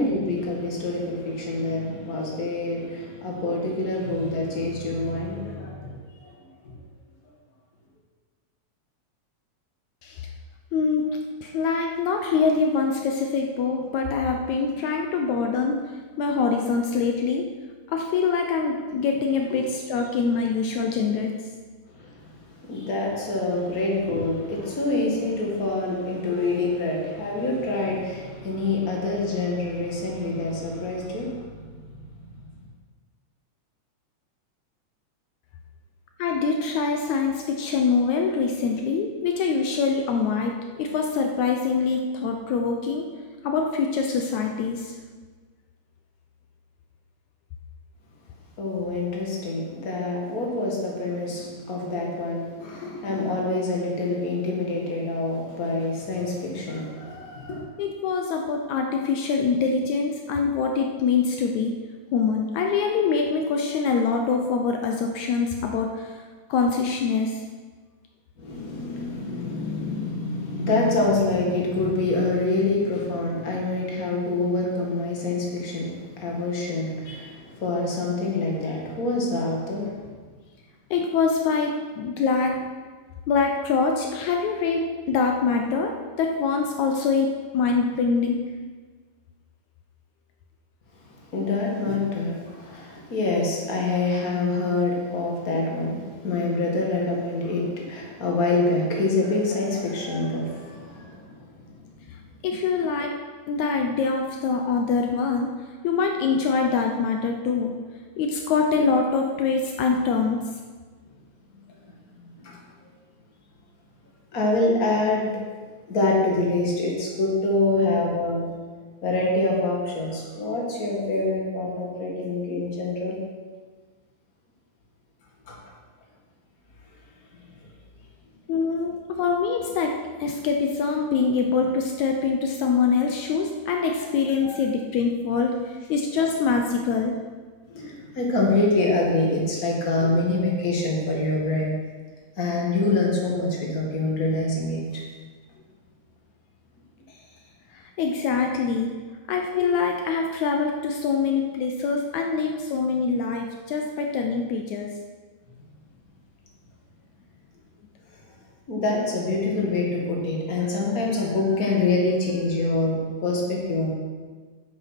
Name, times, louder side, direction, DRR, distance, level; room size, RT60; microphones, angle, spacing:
voice 1, 0.0-6.3 6.6-6.8 19.5-19.6 20.0-20.1 22.0-22.3 22.6-32.0 48.6-57.7 68.4-80.0 91.3-101.5 104.5-104.6 111.7-112.6 114.3-115.4 115.9-118.5 119.0-123.2 125.5-125.6 127.6-127.7 134.4-134.6 137.7-141.7 142.4-145.0 147.1-147.2 158.7-163.9, left 2 dB, 35° left, -2 dB, 2.1 m, -26 dB
voice 2, 10.7-11.1 11.4-15.8 16.2-17.5 17.9-21.3 36.2-43.1 43.4-45.0 57.8-61.8 62.1-66.2 66.5-67.4 80.9-82.6 83.3-88.4 102.4-103.1 103.5-107.7 108.2-110.4 128.5-129.9 130.2-137.1 147.7-148.9 149.3-154.9, left 5 dB, 75° left, 3 dB, 2.1 m, -24 dB
9.2 x 7.9 x 5.8 m, 1.5 s
omnidirectional pair, 3.4 m